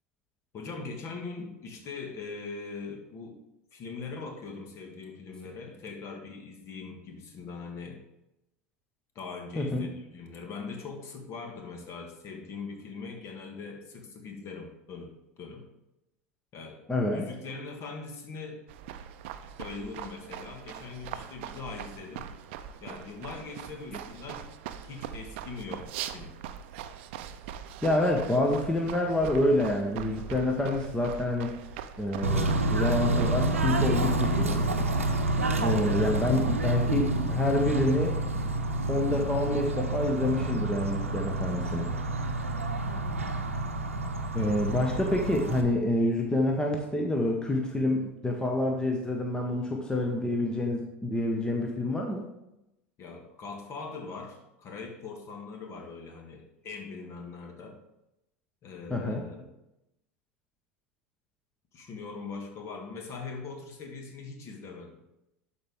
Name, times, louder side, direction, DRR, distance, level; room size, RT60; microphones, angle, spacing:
voice 1, 0.5-3.4 3.7-8.0 9.1-15.1 15.4-15.7 16.5-16.8 17.1-18.6 19.6-22.3 22.8-24.5 24.8-26.3 42.9-43.3 44.3-44.5 53.0-57.8 58.6-59.5 61.7-65.0, left 4 dB, 40° left, 3 dB, 1.7 m, -41 dB
voice 2, 9.6-9.9 16.9-17.2 27.8-31.5 32.0-34.7 35.6-38.1 38.9-41.9 44.3-52.2 58.9-59.2, left 1 dB, 10° left, 1 dB, 1.1 m, -27 dB
sound 1, 18.7-33.7, right 9 dB, 60° right, 0.5 m, -41 dB
Bird / Train, 32.2-45.6, right 2 dB, 85° right, 0.8 m, -28 dB
12.0 x 4.5 x 3.6 m, 0.90 s
figure-of-eight pair, 80°, 7 cm